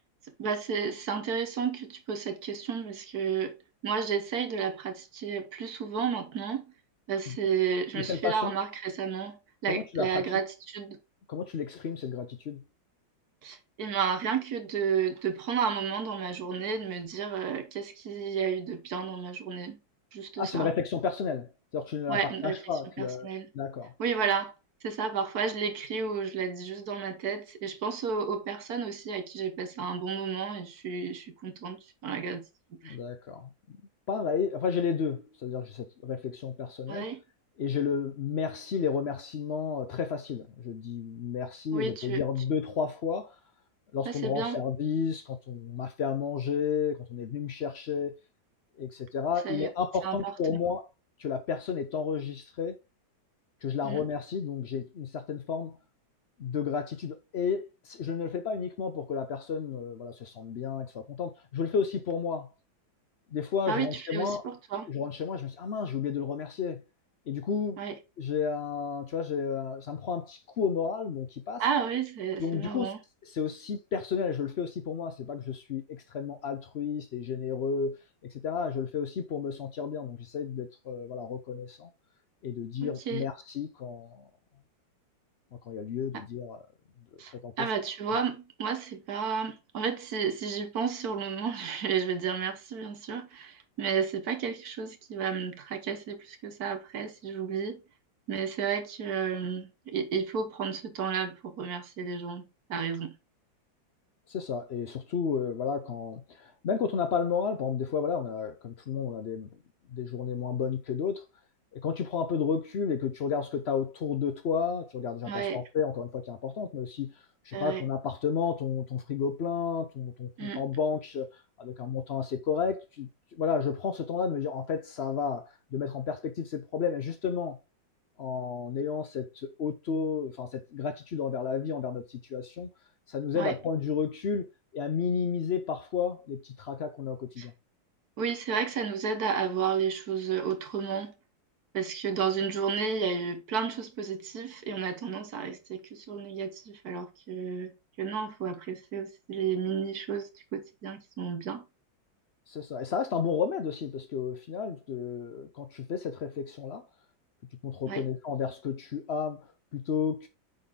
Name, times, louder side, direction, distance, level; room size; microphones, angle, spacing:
voice 1, 0.4-3.5 3.8-6.6 7.1-11.0 13.4-19.8 20.1-20.7 22.1-22.6 23.0-23.5 24.0-24.5 24.8-32.4 32.7-33.0 36.9-37.2 41.7-42.2 44.0-44.6 49.4-49.7 50.0-50.6 53.8-54.0 63.7-64.9 67.8-68.0 71.6-73.0 82.8-83.3 86.1-86.2 87.2-97.8 98.3-103.2 115.2-115.6 117.5-117.8 120.4-120.6 133.3-133.5 137.4-137.5 138.2-141.1 141.7-147.7 148.0-151.6 157.9-158.0, right 6 dB, 55° right, 1.6 m, -32 dB
voice 2, 8.0-8.5 9.7-10.3 11.3-12.6 20.4-23.3 23.5-23.9 32.8-33.5 34.1-37.2 37.6-43.4 43.9-48.1 48.8-50.9 51.2-52.8 53.6-55.8 56.4-62.5 63.3-64.4 64.9-66.8 67.3-67.8 68.2-71.6 72.4-72.9 73.2-78.0 78.2-81.9 82.4-84.3 85.6-86.6 87.3-87.7 88.1-88.2 104.3-109.5 109.9-111.2 111.7-121.3 121.6-127.6 128.2-132.7 133.1-134.5 134.7-137.5 152.5-156.8 157.6-160.3, left 6 dB, 80° left, 0.5 m, -32 dB
9.1 x 4.1 x 3.6 m
omnidirectional pair, 2.1 m